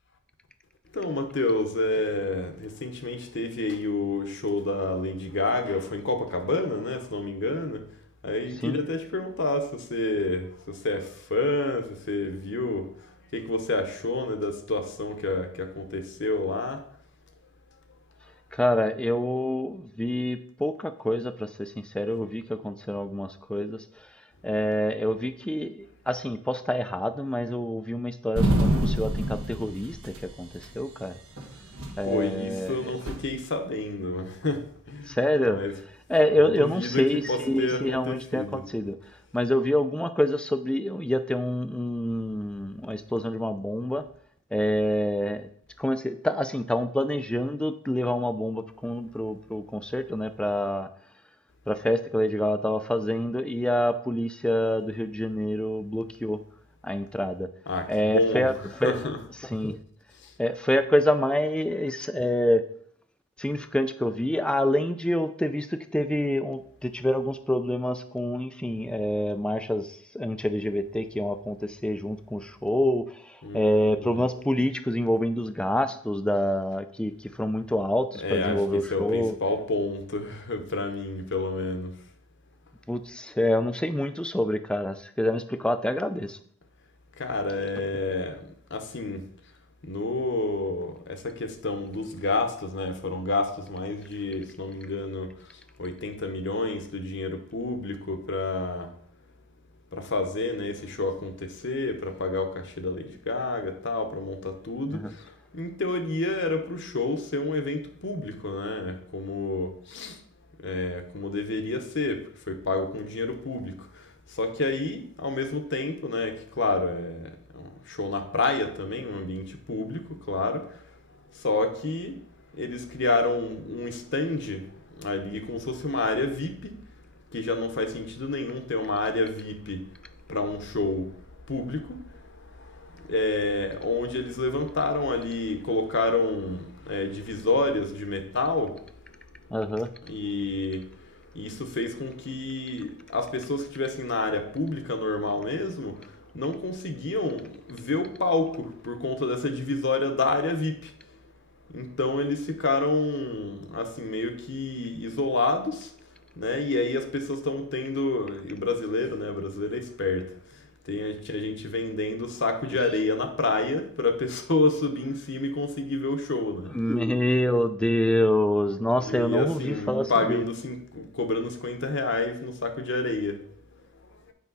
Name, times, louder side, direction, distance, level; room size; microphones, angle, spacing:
voice 1, 0.9-7.8 8.2-16.8 32.0-35.2 35.5-35.7 36.3-38.6 57.7-58.5 58.8-59.2 60.2-60.3 73.4-74.2 78.2-81.9 87.2-89.2 89.8-98.9 99.9-110.2 110.6-120.8 121.3-122.2 122.6-126.7 127.3-129.9 130.3-131.2 131.5-138.8 140.0-150.9 151.7-155.9 156.4-166.8 169.0-173.4, left 2 dB, 55° left, 0.9 m, -29 dB
voice 2, 18.5-23.8 24.4-31.2 32.0-32.8 35.1-35.6 36.1-39.0 39.3-44.0 44.5-45.5 45.8-50.9 51.7-56.4 56.8-57.5 57.9-58.5 58.8-59.0 59.4-59.8 60.4-62.6 63.4-69.9 70.1-73.0 73.5-77.1 77.4-79.4 82.9-86.4 104.9-105.1 139.5-139.9 166.7-170.4, left 1 dB, 5° left, 0.3 m, -26 dB
sound 1, 28.4-30.4 30.6-30.7 31.4-32.0 32.8-33.3, right 1 dB, 75° right, 1.4 m, -26 dB
8.3 x 5.2 x 4.0 m
head